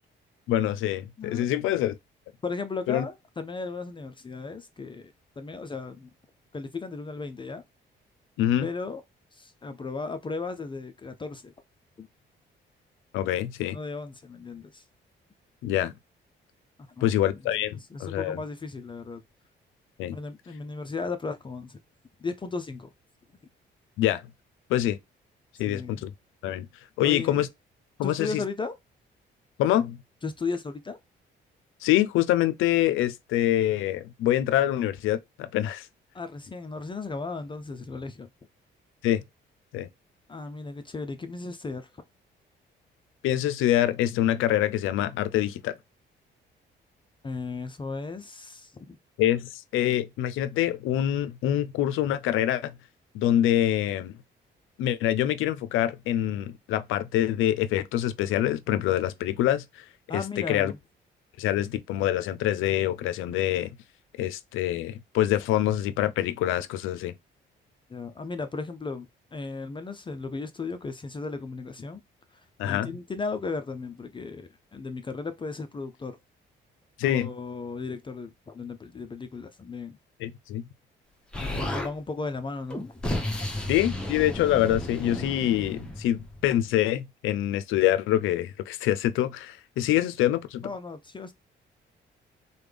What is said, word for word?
Bueno, sí, sí, Ujú. sí puede ser. Por ejemplo, Pero, acá también hay algunas universidades que también, o sea, califican del uno al veinte ya, ujú, pero aprueba, apruebas desde catorce, ok, no sí, de once, ¿me entiendes? ya. Ajá, Pues igual está entonces bien. es, es O un poco sea, más difícil, la verdad. sí. Bueno, en, en mi universidad apruebas con once. Diez punto cinco. Ya, pues sí, sí, diez Sí. puntos. Está bien. Oye, ¿y ¿cómo Oye, es, ¿tú cómo es el estudias sistema? ahorita? ¿Cómo? ¿Tú estudias ahorita? Sí, justamente este, voy a entrar a la universidad apenas. Ah, recién, no, recién has acabado entonces el colegio. Sí, sí. Ah, mira, qué chévere. ¿Y qué piensas estudiar? Pienso estudiar este, una carrera que se llama arte digital. Eh, eso es. Es, eh, imagínate un, un curso, una carrera donde, mira, yo me quiero enfocar en la parte de efectos especiales, por ejemplo, de las películas, Ah, este, crear mira. especiales tipo modelación tres D o creación de, este, pues de fondos así para películas, cosas así. Ya. Ah, mira, por ejemplo, eh, al menos en lo que yo estudio, que es ciencias de la comunicación, eh, Ajá. tiene, tiene algo que ver también, porque de mi carrera puede ser productor Sí, o director de, de una pel- de películas también. sí, sí. Entonces van un poco de la mano, ¿no? Sí, sí, de hecho, la verdad, sí. Yo sí, sí pensé en estudiar lo que, lo que estudiaste tú. ¿Sigues estudiando, por cierto? No, no, sí,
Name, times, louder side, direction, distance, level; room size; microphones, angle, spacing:
voice 1, 0.5-2.0 2.9-3.1 8.4-8.7 13.1-13.8 15.6-15.9 17.0-18.4 20.0-20.2 24.0-24.2 24.7-25.0 25.6-26.1 26.4-26.7 27.0-27.5 28.0-28.4 29.6-30.0 31.8-35.9 39.0-39.2 39.7-39.9 43.2-45.7 49.2-52.7 53.1-54.1 54.8-59.8 60.1-60.2 60.5-60.7 61.4-63.7 64.2-67.1 72.6-72.9 77.0-77.3 80.2-80.6 83.7-90.6, left 12 dB, 90° left, 0.4 m, -25 dB
voice 2, 2.4-6.1 6.5-7.6 8.6-9.0 9.3-11.5 12.0-12.1 13.7-14.8 16.8-17.2 17.7-19.2 20.1-21.8 22.2-22.9 25.6-26.1 27.0-27.5 28.0-28.7 30.2-31.0 36.1-38.3 40.3-41.9 47.2-49.0 60.1-60.8 67.9-72.0 72.3-76.2 77.0-80.0 81.4-82.9 83.4-83.6 90.6-91.3, left 4 dB, 25° left, 0.4 m, -36 dB
Explosion, 81.3-81.9 82.7-86.6, left 1 dB, 5° left, 1.0 m, -33 dB
3.3 x 2.2 x 3.3 m
cardioid pair, 90°, 20 cm